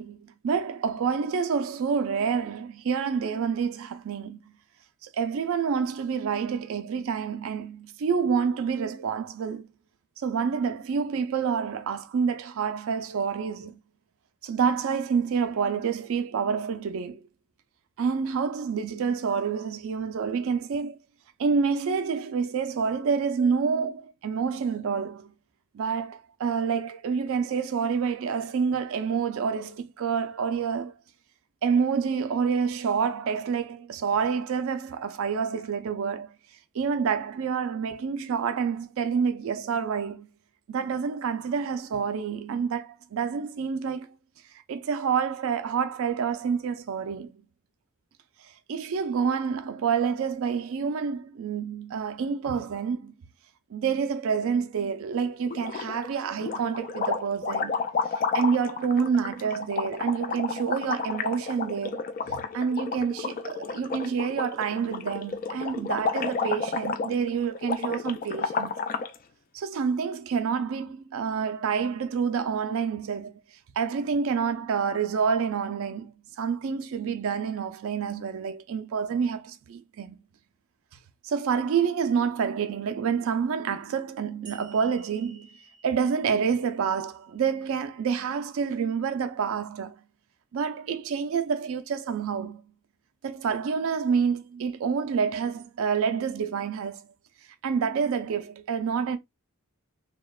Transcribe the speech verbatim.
But apologies are so rare here and there when it's happening. So everyone wants to be right at every time, and few want to be responsible. So one thing that few people are asking that heartfelt sorries. So that's why sincere apologies feel powerful today. And how this digital sorry versus human sorry, we can say in message if we say sorry, there is no emotion at all. But uh, like you can say sorry by a single emoji or a sticker or a emoji or a short text like sorry itself a, f- a five or six letter word, even that we are making short and telling like yes or why, that doesn't consider as sorry, and that doesn't seems like it's a heartfelt, heartfelt or sincere sorry. If you go and apologize by human mm, uh, in person, there is a presence there, like you can have your eye contact with the person, and your tone matters there, and you can show your emotion there, and you can sh- you can share your time with them, and that is the patience there, you can show some patience. So some things cannot be uh, typed through the online itself. Everything cannot uh, resolve in online. Some things should be done in offline as well. Like in person, we have to speak them. So forgiving is not forgetting. Like when someone accepts an, an apology, it doesn't erase the past. They can they have still remember the past, but it changes the future somehow. That forgiveness means it won't let us uh, let this define us, and that is a gift, uh, not an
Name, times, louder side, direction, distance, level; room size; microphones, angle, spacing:
voice 1, 0.0-4.4 5.0-9.7 10.2-13.8 14.4-17.3 18.0-21.0 21.4-25.3 25.7-30.9 31.6-36.3 36.7-40.3 40.7-44.1 44.7-47.4 48.7-53.1 53.7-57.7 58.3-68.8 69.5-73.3 73.8-80.2 81.2-85.5 85.8-90.0 90.5-92.6 93.2-97.1 97.6-99.2, right 6 dB, 70° right, 0.4 m, -28 dB
sound 1, 55.5-56.1 56.4-69.1, left 5 dB, 40° left, 0.3 m, -31 dB
sound 2, 84.5-87.8, right 4 dB, 20° right, 0.6 m, -53 dB
2.9 x 2.1 x 2.2 m
head